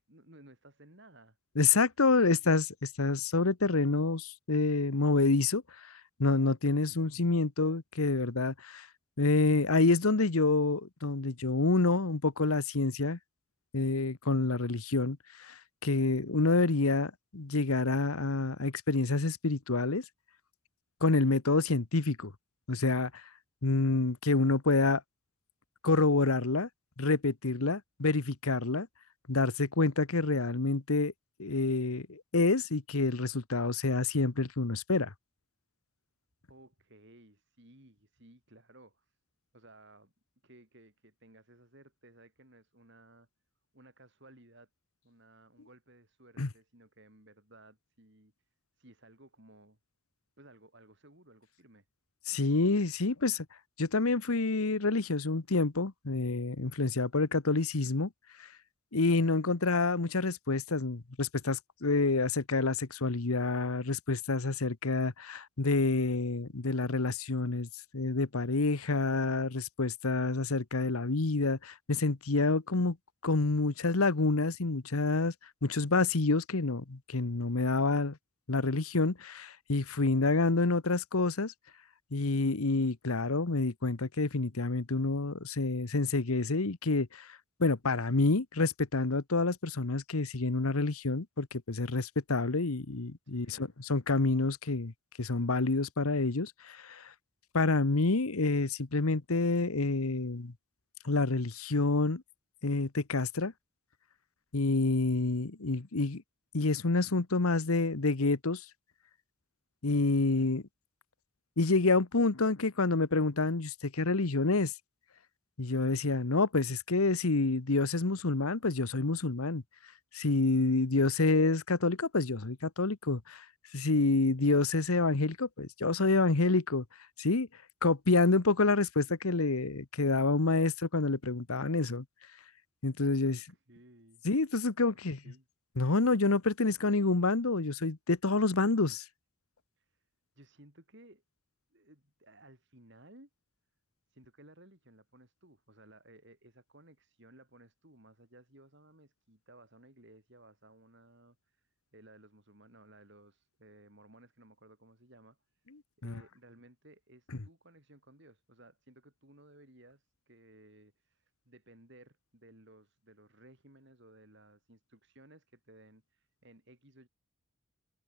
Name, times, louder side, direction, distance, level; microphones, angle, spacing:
voice 1, 0.1-1.4 1.7-1.9 36.5-39.2 39.5-40.1 40.4-43.3 43.7-44.7 45.0-48.3 48.8-49.8 50.4-51.8 93.2-93.8 133.2-134.2 135.2-135.5 139.8-140.0 140.4-141.2 141.7-143.3 144.1-155.6 156.0-167.1, right 1 dB, 55° right, 6.7 m, -58 dB
voice 2, 1.6-5.6 6.2-8.9 9.2-13.2 13.7-20.0 21.0-22.3 22.7-23.1 23.6-25.0 25.8-26.7 27.0-28.9 29.3-31.1 31.4-35.1 46.4-46.5 52.3-53.5 53.8-58.1 58.9-73.0 73.2-75.3 75.6-78.2 78.5-81.5 82.1-87.3 87.6-94.9 95.2-97.1 97.5-100.5 101.0-102.2 102.6-103.5 104.5-106.2 106.5-108.6 109.8-110.6 111.6-114.7 115.6-119.6 120.1-123.4 123.7-126.8 127.2-127.5 127.8-132.0 132.8-133.4 134.2-135.2 135.8-139.0 156.0-156.1, left 3 dB, 85° left, 1.1 m, -28 dB
head